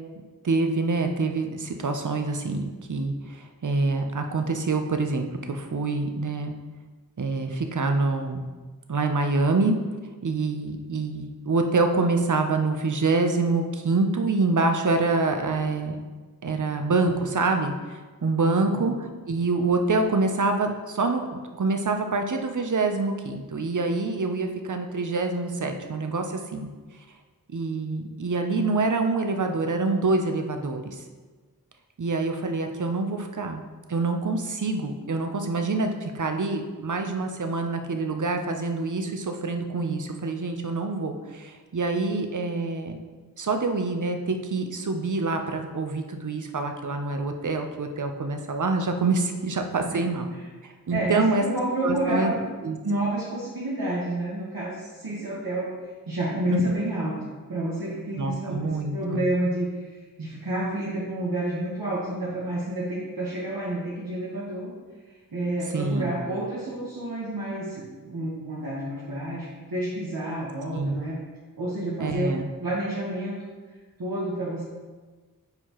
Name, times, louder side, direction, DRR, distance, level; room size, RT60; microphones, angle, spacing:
voice 1, 0.4-6.5 7.2-8.5 8.9-9.8 10.2-16.0 16.4-18.9 19.3-26.7 27.5-31.0 32.0-33.6 33.9-43.0 43.4-50.3 50.6-51.4 51.8-52.3 52.6-52.8 56.5-56.6 58.2-59.2 65.7-66.2 70.7-71.0 72.0-72.5, right 3 dB, 60° right, 5 dB, 0.8 m, -26 dB
voice 2, 50.9-52.4 52.8-64.7 65.1-71.2 71.6-73.4 74.0-74.6, right 1 dB, 85° right, -8 dB, 1.3 m, -29 dB
8.6 x 4.6 x 3.0 m, 1.4 s
wide cardioid pair, 45°, 35 cm